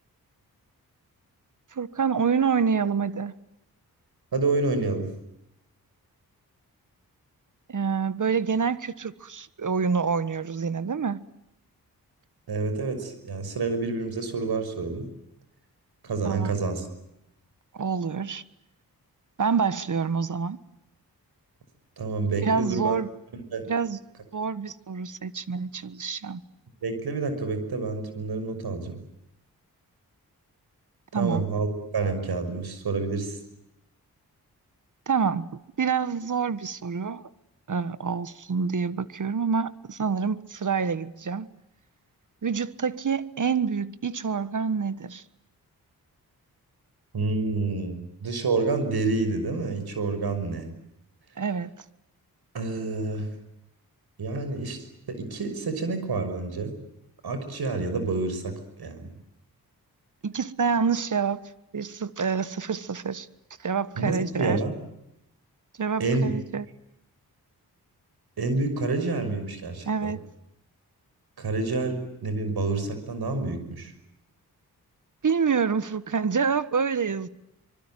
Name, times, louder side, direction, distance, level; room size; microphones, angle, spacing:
voice 1, 1.7-3.3 7.7-11.3 16.2-16.5 17.7-18.4 19.4-20.6 22.4-23.1 23.7-24.0 24.3-26.4 31.1-31.5 35.1-37.2 37.7-41.5 42.4-45.2 51.4-51.7 60.2-63.3 63.6-64.6 65.8-66.6 69.8-70.2 75.2-77.3, right 5 dB, 50° right, 1.5 m, -27 dB
voice 2, 4.3-5.1 12.5-15.1 16.0-16.9 22.0-23.0 23.3-23.7 26.8-29.0 31.1-31.7 31.9-33.4 47.1-50.7 52.5-53.3 54.2-56.7 57.2-59.1 63.9-64.7 66.0-66.3 68.4-70.1 71.4-73.9, right 3 dB, 75° right, 6.0 m, -28 dB
25.0 x 24.0 x 9.2 m
cardioid pair, 55°, 38 cm